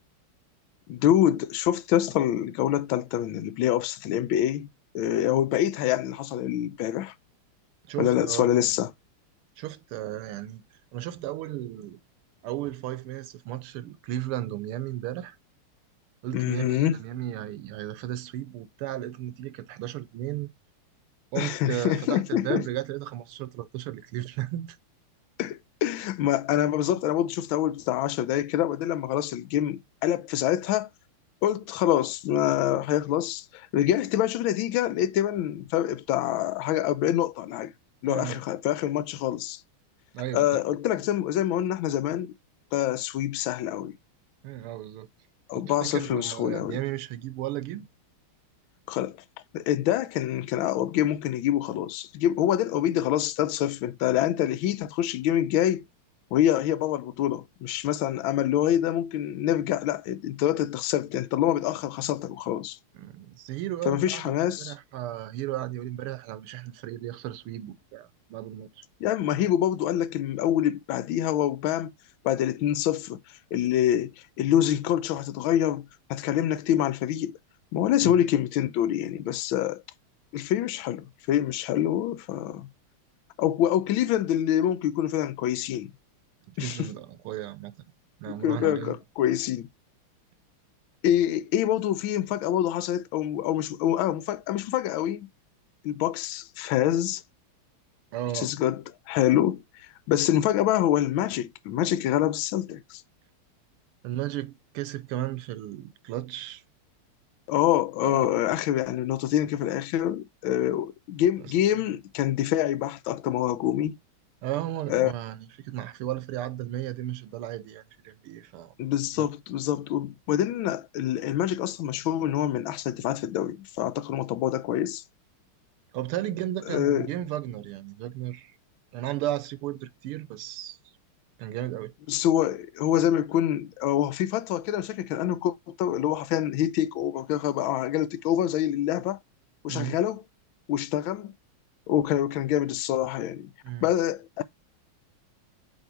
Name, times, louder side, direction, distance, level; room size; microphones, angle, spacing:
voice 1, 0.9-4.7 4.9-7.1 8.0-8.9 16.3-17.0 21.3-22.7 25.4-30.9 31.4-37.7 38.0-39.6 40.3-42.3 42.7-44.0 45.5-46.8 48.9-49.2 49.5-55.8 56.3-62.8 63.9-64.7 69.0-71.9 72.2-73.2 73.5-77.4 77.7-79.8 80.3-82.7 83.4-85.9 86.6-86.9 88.4-89.7 91.0-95.3 95.8-97.2 98.3-103.0 107.5-114.0 114.9-115.1 118.8-125.0 126.7-127.1 132.1-139.2 139.6-140.2 140.7-141.3 141.9-143.5 143.8-144.4, left 11 dB, 70° left, 1.4 m, -26 dB
voice 2, 7.9-8.8 9.6-10.6 10.9-12.0 12.4-15.4 16.2-20.5 21.3-24.8 38.0-38.4 40.1-40.6 44.4-45.1 45.5-47.9 62.9-68.8 78.0-78.2 86.6-87.8 88.2-88.9 98.1-98.5 104.0-106.6 108.0-108.4 111.4-111.5 114.4-118.7 119.2-119.3 125.9-128.5 128.9-130.8 131.4-131.9 139.7-140.0 143.6-143.9, right 14 dB, 85° right, 1.7 m, -34 dB
8.1 x 2.7 x 4.5 m
omnidirectional pair, 2.4 m